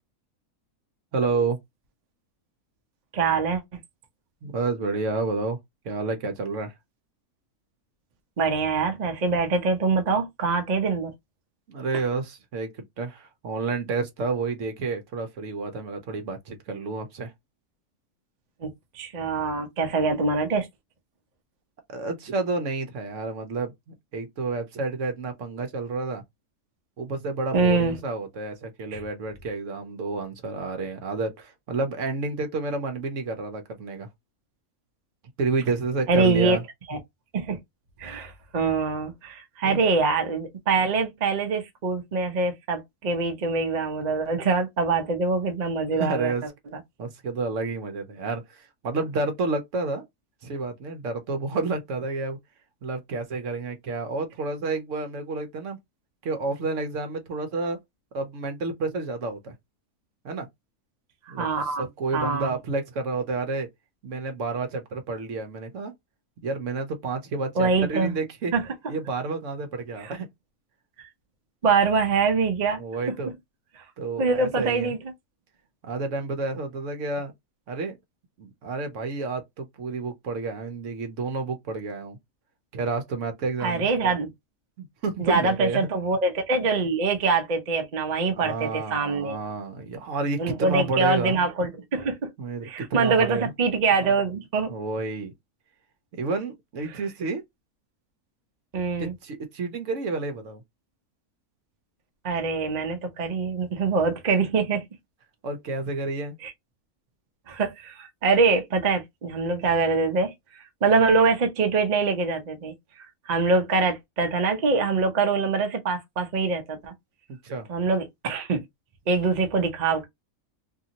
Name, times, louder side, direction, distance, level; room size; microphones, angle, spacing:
voice 1, 1.1-1.6 4.4-5.6 5.8-6.7 11.7-12.7 13.0-17.3 21.9-26.2 27.0-34.1 35.4-36.6 39.6-39.8 45.9-46.4 47.0-50.0 50.4-52.4 52.8-55.8 56.2-57.8 58.1-59.5 60.2-60.5 61.3-63.7 64.0-65.9 66.4-68.5 68.9-70.3 72.8-73.3 74.0-74.9 75.8-77.3 77.7-78.0 78.4-82.2 82.7-83.9 84.8-85.9 88.4-91.4 92.4-93.5 94.7-95.3 96.1-97.4 99.0-100.6 105.4-106.4 117.3-117.7, right 3 dB, 65° right, 1.0 m, -30 dB
voice 2, 3.1-3.8 8.4-11.1 18.6-20.7 27.5-27.9 28.9-29.0 36.1-36.6 36.9-37.0 37.3-37.6 38.0-46.3 61.3-61.9 62.1-62.5 67.6-68.2 68.5-68.6 70.0-70.1 71.6-72.8 74.2-75.0 83.6-84.3 85.2-89.4 90.4-92.3 92.6-94.7 98.7-99.1 102.2-104.8 106.4-106.5 107.5-116.9 117.7-118.6 119.1-120.1, right 4 dB, 45° right, 0.6 m, -24 dB
2.8 x 2.6 x 2.8 m
omnidirectional pair, 1.5 m